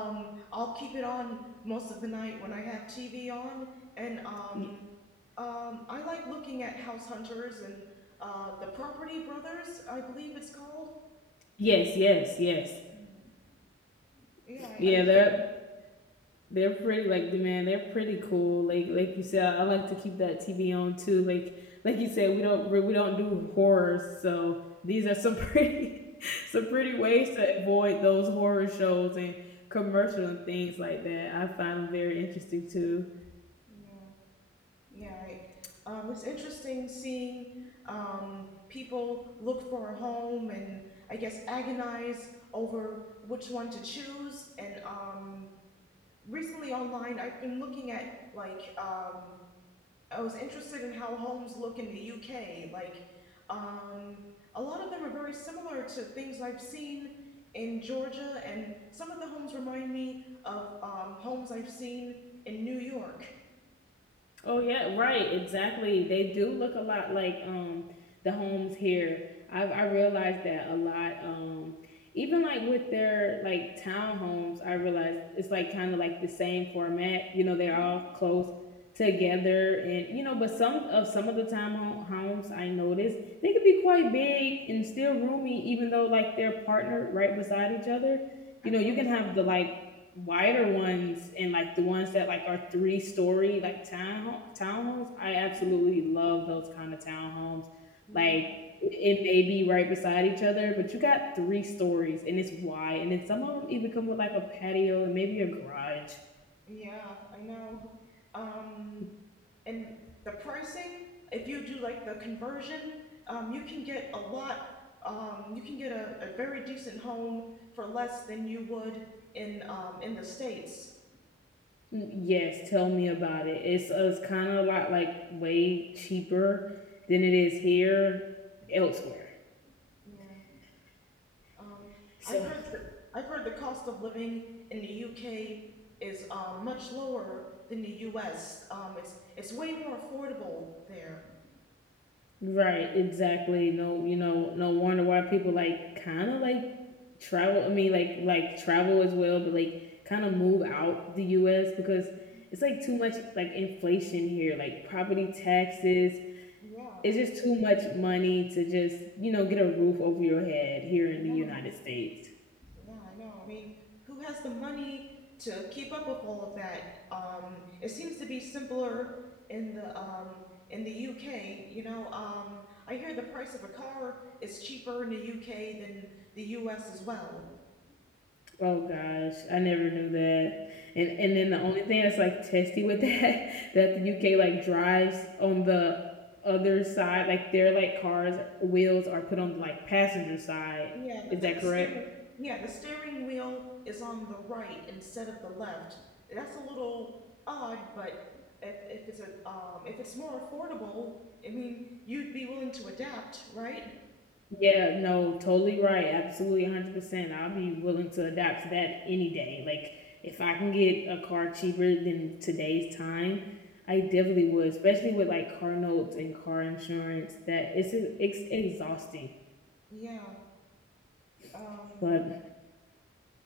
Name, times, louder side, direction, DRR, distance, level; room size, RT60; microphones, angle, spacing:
voice 1, 0.0-3.7 4.0-4.8 5.4-7.8 8.2-10.9 12.9-13.3 14.5-15.0 19.3-19.4 25.0-25.3 26.8-27.0 33.7-34.1 34.9-42.3 42.5-45.5 46.2-48.1 48.3-49.3 50.1-54.2 54.5-57.1 57.5-62.2 62.5-63.4 77.7-78.0 88.6-89.3 95.6-95.9 98.1-98.6 106.7-109.1 109.7-109.9 110.2-111.0 111.3-114.6 115.0-117.4 117.7-119.0 119.3-120.9 128.6-128.7 130.0-130.7 131.6-132.8 133.1-134.4 134.7-135.6 136.0-137.4 137.7-141.3 152.3-152.4 156.6-157.0 161.2-161.6 162.6-163.7 164.0-165.0 165.4-166.8 167.1-169.1 169.5-170.4 170.7-174.1 174.4-177.5 187.6-187.7 190.9-192.1 192.4-197.1 197.5-201.1 201.4-201.8 202.1-203.9 214.0-214.1 219.9-220.4 221.5-222.2, left 1 dB, ahead, -7 dB, 1.5 m, -40 dB
voice 2, 11.6-12.7 14.6-15.4 16.5-24.6 24.8-25.9 26.2-33.0 64.4-67.8 68.2-69.2 69.5-71.8 72.1-78.5 79.0-83.1 83.4-88.2 88.6-89.7 90.2-97.6 98.1-98.5 98.8-106.2 121.9-126.6 127.1-128.2 128.7-129.3 132.2-132.5 142.4-146.6 147.2-149.7 150.1-152.0 152.5-156.5 157.0-162.1 178.6-186.0 186.4-190.9 191.3-191.9 204.5-213.4 213.9-219.3 221.4-221.5 222.0-222.4, left 3 dB, 45° left, 2 dB, 0.6 m, -28 dB
20.5 x 9.1 x 2.9 m, 1.2 s
head